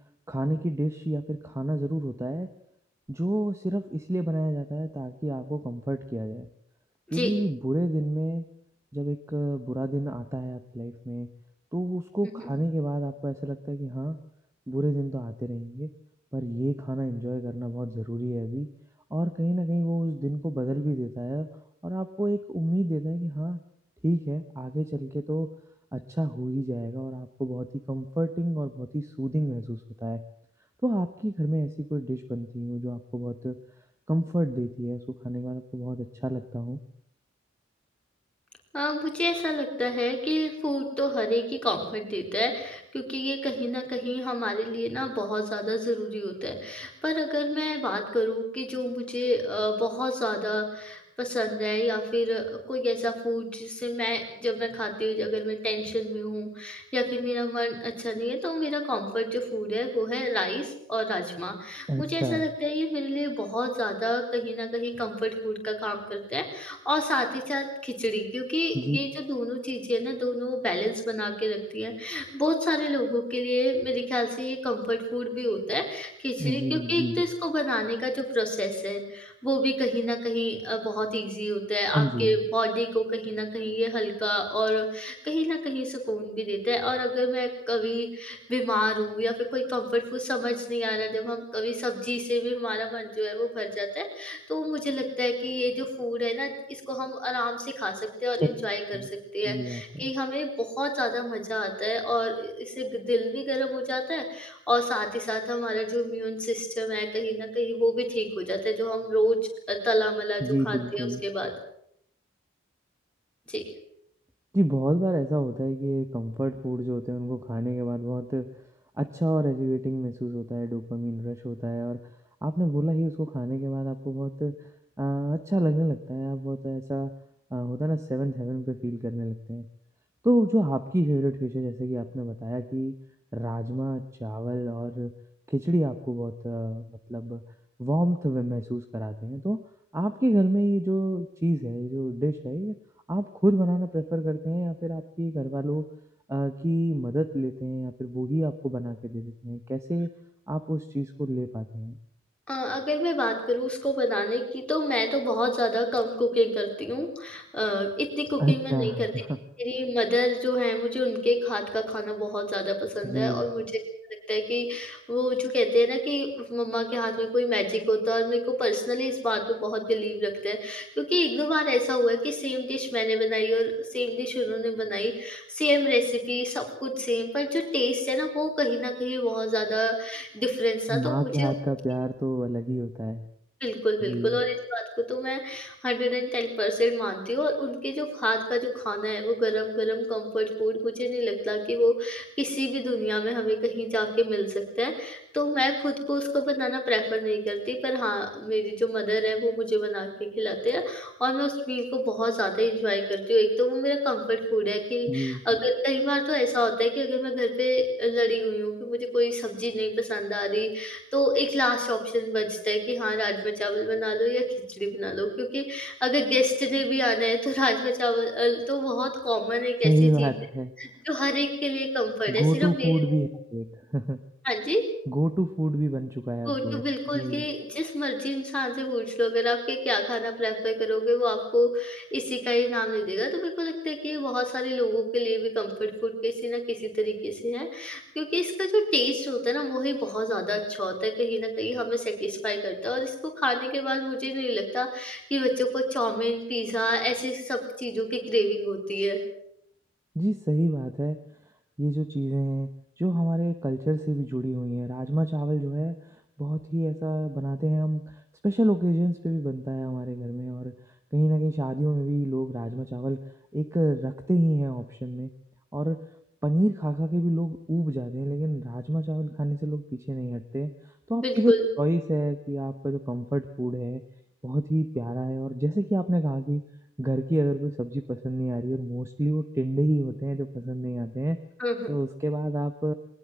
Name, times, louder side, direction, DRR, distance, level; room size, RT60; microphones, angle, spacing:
voice 1, 0.3-2.5 3.1-6.5 7.1-8.4 8.9-11.3 11.7-14.2 14.7-15.9 16.3-18.7 19.1-21.5 21.8-23.6 24.0-25.5 25.9-30.2 30.8-33.6 34.1-36.8 61.9-62.4 68.7-69.0 76.4-77.2 81.9-82.3 98.9-99.1 99.4-100.0 110.4-111.2 114.5-118.5 119.0-122.0 122.4-124.5 125.0-127.1 127.5-129.6 130.2-133.0 133.3-135.1 135.5-137.4 137.8-139.6 139.9-142.8 143.1-145.9 146.3-150.1 150.5-152.0 158.4-159.1 163.0-163.4 180.9-183.2 184.0-184.4 205.1-205.4 219.8-220.7 222.3-224.2 225.1-226.8 227.1-227.5 250.1-251.2 251.8-252.7 253.0-255.9 256.4-258.0 258.4-260.7 261.1-263.2 263.5-265.3 265.7-266.0 266.4-270.7 271.1-271.5 271.8-274.0 274.4-276.6 277.0-281.4 281.9-282.9, right 1 dB, 15° right, 9 dB, 0.9 m, -28 dB
voice 2, 38.7-109.4 109.7-111.5 113.5-113.6 152.5-159.1 159.6-163.7 164.1-181.5 183.6-220.3 220.8-223.3 224.4-224.9 226.5-249.2 271.1-271.7 281.6-281.9, equal, 5° left, 1 dB, 4.2 m, -28 dB
21.5 x 19.5 x 7.6 m, 0.70 s
head